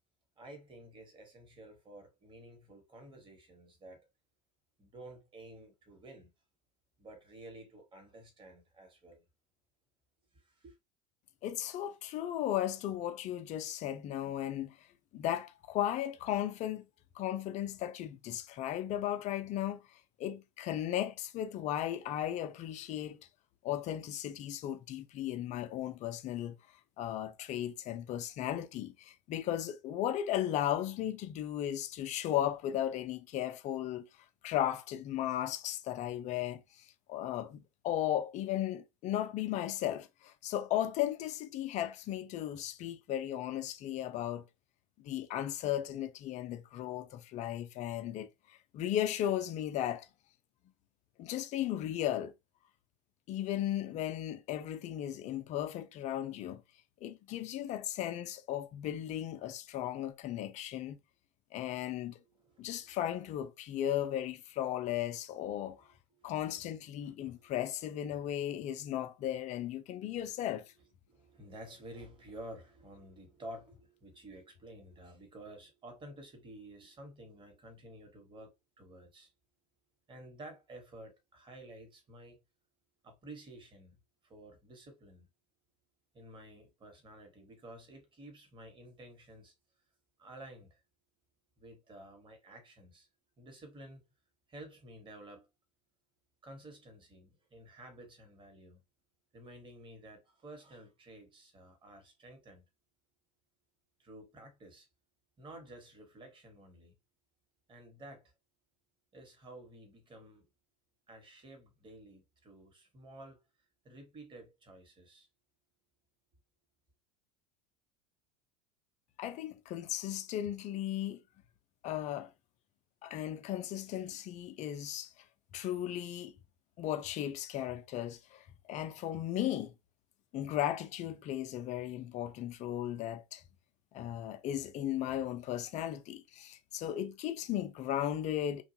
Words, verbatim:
I think is essential for meaningful conversations that don't aim to win, but really to understand as well. It's so true as to what you just said now, and that quiet confident confidence that you described about right now, it connects with why I appreciate authenticity so deeply in my own personal uh, traits and personality. Because what it allows me to do is to show up without any careful, crafted masks that I wear, uh, or even not be myself. So, authenticity helps me to speak very honestly about the uncertainty and the growth of life, and it reassures me that just being real, even when everything is imperfect around you, it gives you that sense of building a stronger connection and just trying to appear very flawless or constantly impressive in a way is not there, and you can be yourself. That's very pure on the thought which you explained, uh, because authenticity is something I continue to work towards. And that effort highlights my appreciation for discipline in my personality because it keeps my intentions aligned with uh, my actions. Discipline helps me develop consistency in habits and value, reminding me that personal traits uh, are strengthened through practice, not just reflection only. And that is how we become are shaped daily through small, repeated choices. I think consistently uh, and consistency is truly what shapes characters. And for me, gratitude plays a very important role that uh, is in my own personality. So it keeps me grounded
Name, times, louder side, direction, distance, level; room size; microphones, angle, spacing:
voice 1, 0.4-4.0 4.8-6.3 7.0-9.2 10.3-10.8 62.2-63.0 65.6-65.9 66.2-66.7 67.0-67.5 67.9-68.6 70.0-70.3 71.1-79.3 80.1-82.4 83.0-84.0 84.2-85.3 86.1-89.5 90.2-90.8 91.6-93.1 93.4-94.0 94.5-95.5 96.4-98.8 99.3-102.6 104.0-104.9 105.4-106.9 107.7-108.3 109.1-110.5 111.1-113.4 113.8-115.3, right 1 dB, 25° right, 1.1 m, -52 dB
voice 2, 11.4-14.8 15.1-16.9 17.2-23.2 23.6-26.6 27.0-34.1 34.4-44.5 45.0-50.1 51.2-52.3 53.3-56.6 57.0-61.0 61.5-62.2 62.6-65.9 66.2-70.6 119.2-121.2 121.8-122.3 123.0-125.1 125.5-126.3 126.8-129.7 130.3-133.4 133.9-138.6, left 11 dB, 35° left, 0.4 m, -36 dB
2.5 x 2.3 x 2.7 m
figure-of-eight pair, 75°, 21 cm